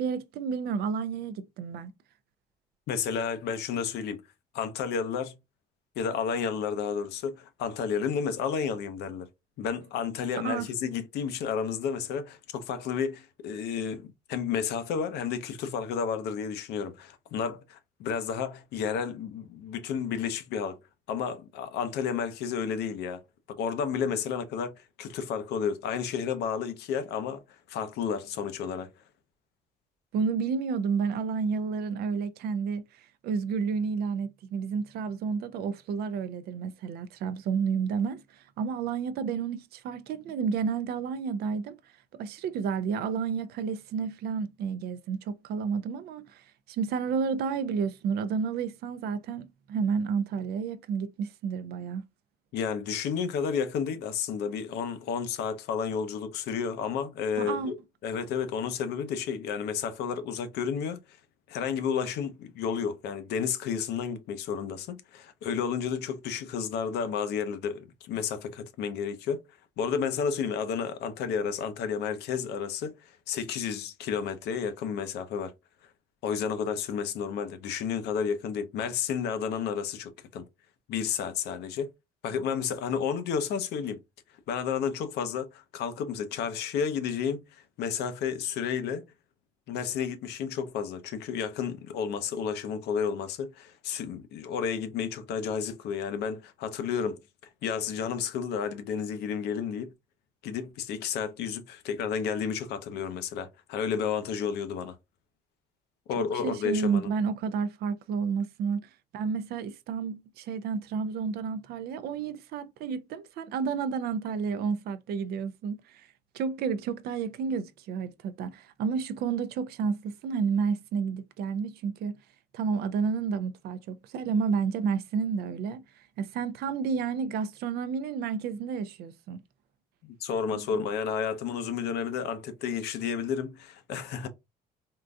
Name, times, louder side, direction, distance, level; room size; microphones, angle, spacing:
voice 1, 0.0-1.9 10.4-10.7 30.1-41.8 42.1-52.0 57.4-57.7 106.2-116.1 116.3-122.1 122.5-129.4, right 6 dB, 70° right, 0.4 m, -31 dB
voice 2, 2.9-4.2 4.5-5.3 6.0-9.3 9.6-20.8 21.1-23.2 23.5-27.4 27.7-28.9 52.5-57.8 58.0-61.0 61.5-69.4 69.8-75.5 76.2-80.4 80.9-81.9 82.2-84.0 84.5-89.0 89.7-97.2 97.6-99.9 100.4-105.0 106.1-107.1 130.0-134.3, left 7 dB, 75° left, 0.7 m, -31 dB
3.7 x 2.5 x 2.3 m
cardioid pair, 110°, 17 cm